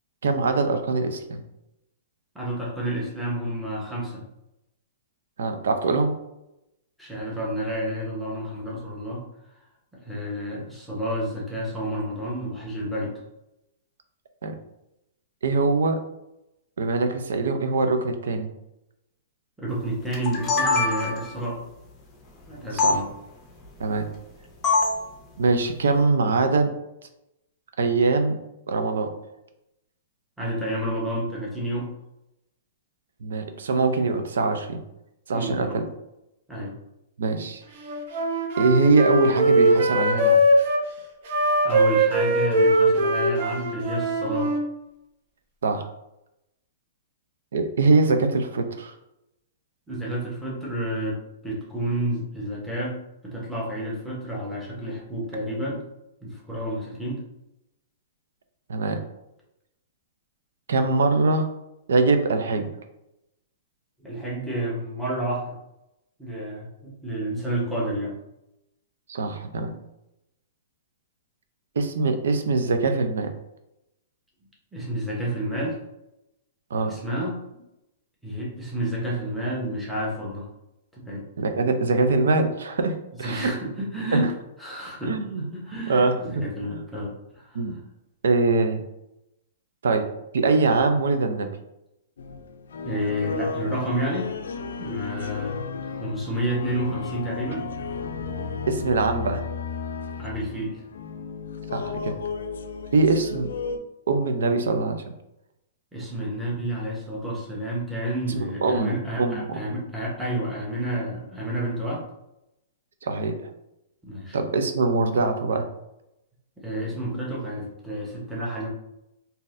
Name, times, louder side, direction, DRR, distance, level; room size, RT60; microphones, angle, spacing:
voice 1, 0.2-1.4 5.4-6.1 14.4-14.6 15.4-16.0 16.8-18.5 22.8-23.0 23.8-24.1 25.4-26.7 27.8-28.4 28.7-29.1 33.2-34.8 35.3-35.7 37.2-37.6 38.6-40.4 45.6-45.9 47.5-48.9 58.7-59.0 60.7-61.5 61.9-62.7 69.1-69.7 71.8-73.3 76.7-76.9 81.4-83.5 84.1-84.2 85.1-85.5 85.9-86.1 87.5-87.7 88.2-88.8 89.8-91.5 98.7-99.4 101.7-102.1 102.9-103.5 104.1-105.0 108.3-109.6 113.0-113.4 114.3-115.6, right 3 dB, 90° right, 7 dB, 0.5 m, -23 dB
voice 2, 2.3-4.3 7.0-9.2 9.9-13.1 19.6-21.6 22.4-23.1 30.4-31.9 35.3-35.8 36.5-36.8 41.6-44.5 49.9-53.0 53.2-55.8 56.2-57.2 64.0-65.6 66.2-68.1 74.7-75.8 76.9-77.6 78.2-80.5 80.9-81.2 83.2-84.3 84.6-85.2 85.5-87.6 92.8-94.3 94.8-97.7 100.1-100.8 105.9-112.0 114.0-114.4 116.6-118.7, right 1 dB, ahead, -4 dB, 0.9 m, -30 dB
sound 1, 20.1-21.4 22.8-23.0 24.6-25.1, left 3 dB, 20° left, 0.6 m, -23 dB
Wind instrument woodwind instrument, 37.8-40.8 41.3-44.6, right 1 dB, 50° right, 0.7 m, -21 dB
sound 2, 92.2-103.8, left 5 dB, 90° left, 0.4 m, -34 dB
3.9 x 2.7 x 2.6 m, 0.86 s
hypercardioid pair, 160°, 0 cm